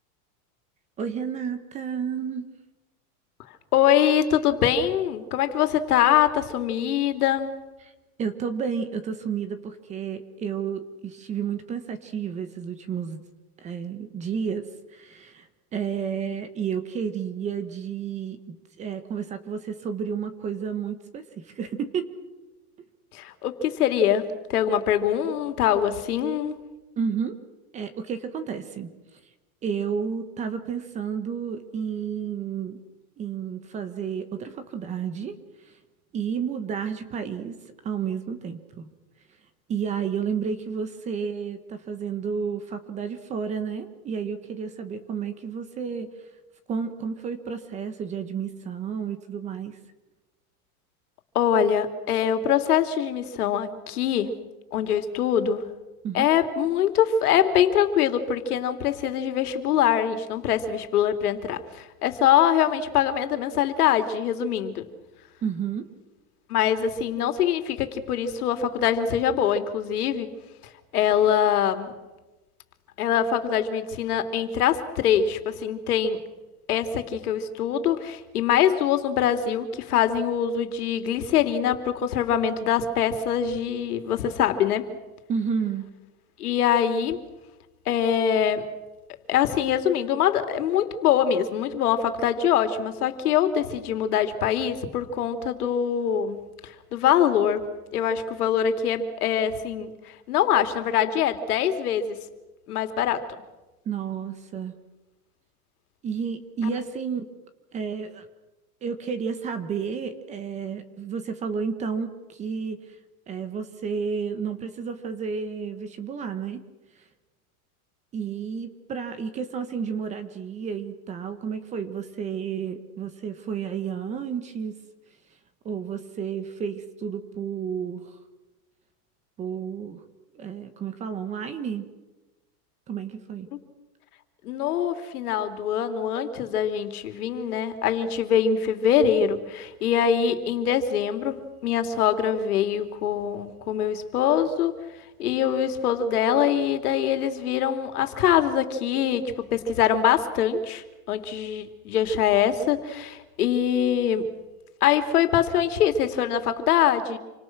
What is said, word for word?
Oi, Renata. Oi, tudo bem? Como é que você tá? Tá sumida? Eu tô bem, eu tô sumida porque eu estive muito pensativa esses últimos é, dias, é, e eu queria de, é, conversar com você sobre uma coisa muito específica. O que seria? Tem alguma pergunta, algo assim? Uhum. É, o que que acontece? Eu tava pensando em, em fazer outra faculdade e mudar de país ao mesmo tempo. E aí eu lembrei que você está fazendo faculdade fora, né? E aí eu queria saber como é que você, como, como foi o processo de admissão e tudo mais. Olha, é, o processo de admissão aqui, onde eu estudo, Uhum. é muito, é bem tranquilo, porque não precisa de vestibular, a gente não presta vestibular para entrar. É só realmente o pagamento da mensalidade, resumindo. Uhum. Mas assim, não significa que por isso a faculdade não seja boa. Inclusive, ela Ela é a faculdade de medicina entre as três. Tipo assim, tem essa aqui que eu estudo e mais duas no Brasil que fazem o uso de glicerina para o conservamento das peças de, você sabe, né? Uhum. E aí, é, é assim, resumindo, uma, é muito boa mesmo, muito boa, uma faculdade ótima. Só que eu decidi mudar de país por conta do, do valor. Eu acho que o valor aqui é, é assim, não acho, na verdade é dez vezes mais barato. Nossa. E, e assim, é, eu queria saber, é, você falou então que é, você não precisa fazer vestibular, né? E para e questão assim de moradia e tal, como é que foi? Você você foi aí antes ou você fez tudo por por é, como é que fala? Online? Como é que foi? No final do ano, antes da gente vir, né? A gente veio em fevereiro. E aí, em dezembro, minha sogra veio com o meu esposo e o esposo dela. E daí eles viram as casas aqui, tipo, pesquisaram bastante antes de, de achar essa. E aí foi basicamente isso. Eles foram na faculdade.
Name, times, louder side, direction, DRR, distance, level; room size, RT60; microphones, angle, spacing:
voice 1, 1.0-2.5 8.2-13.2 13.6-22.1 27.0-27.4 27.7-28.9 29.6-32.8 33.2-35.4 36.1-37.6 37.8-38.9 39.7-46.1 46.7-49.8 56.0-56.3 65.4-65.9 85.3-85.9 103.8-104.7 106.0-107.3 107.7-108.3 108.8-112.8 113.3-116.6 118.1-124.7 125.6-128.1 129.4-130.0 130.3-131.9 132.9-133.5, right 6 dB, 15° right, 10 dB, 1.3 m, -31 dB
voice 2, 3.7-7.6 23.1-26.5 51.3-54.3 54.7-55.6 56.1-64.8 66.5-70.3 70.9-71.9 73.0-76.2 76.7-84.9 86.4-87.2 87.9-88.7 89.3-97.6 97.9-102.2 102.7-103.3 106.6-106.8 134.4-144.8 145.2-154.3 154.8-157.2, left 9 dB, 80° left, 8 dB, 3.1 m, -23 dB
28.0 x 26.0 x 6.1 m, 1.1 s
supercardioid pair, 180°, 44 cm